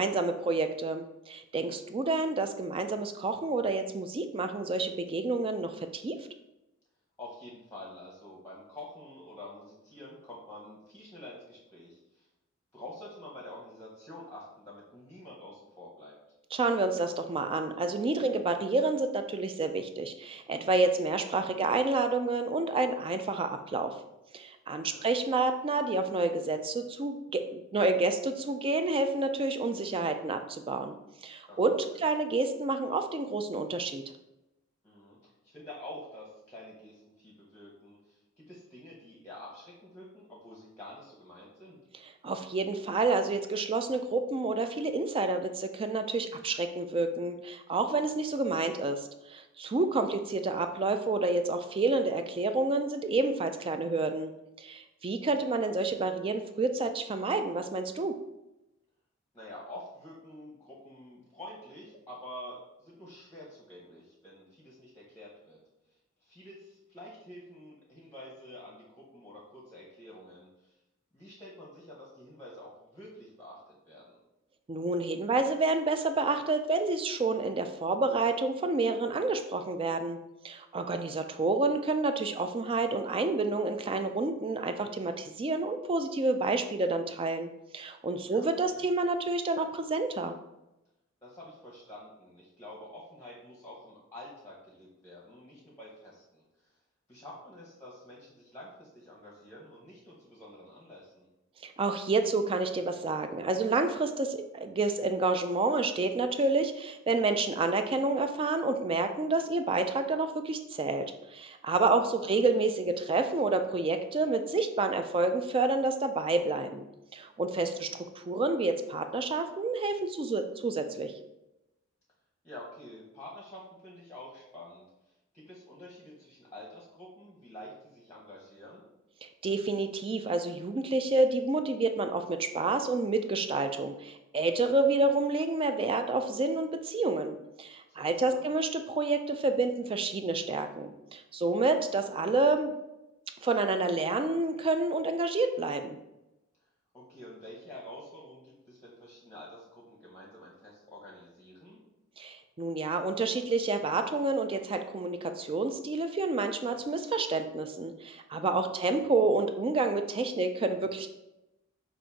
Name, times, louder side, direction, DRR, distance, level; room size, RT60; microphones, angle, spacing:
voice 1, 0.0-6.2 16.5-24.0 24.3-30.9 31.2-34.0 42.2-49.0 49.3-54.3 54.6-58.1 74.7-80.2 80.4-90.3 101.6-111.0 111.3-116.9 117.1-121.1 129.2-142.7 143.4-146.0 152.2-161.1, right 3 dB, 25° right, 8 dB, 0.3 m, -29 dB
voice 2, 7.2-12.3 12.7-16.2 24.8-25.1 31.5-32.0 34.8-38.2 38.5-41.8 59.3-65.6 66.2-70.7 71.1-74.2 88.2-88.8 91.2-96.7 97.1-101.3 111.9-112.3 117.7-117.9 122.4-124.8 125.3-128.9 137.9-138.6 146.9-151.8 158.5-158.9, left 1 dB, 15° left, -4 dB, 0.8 m, -48 dB
5.4 x 2.5 x 3.5 m, 0.93 s
head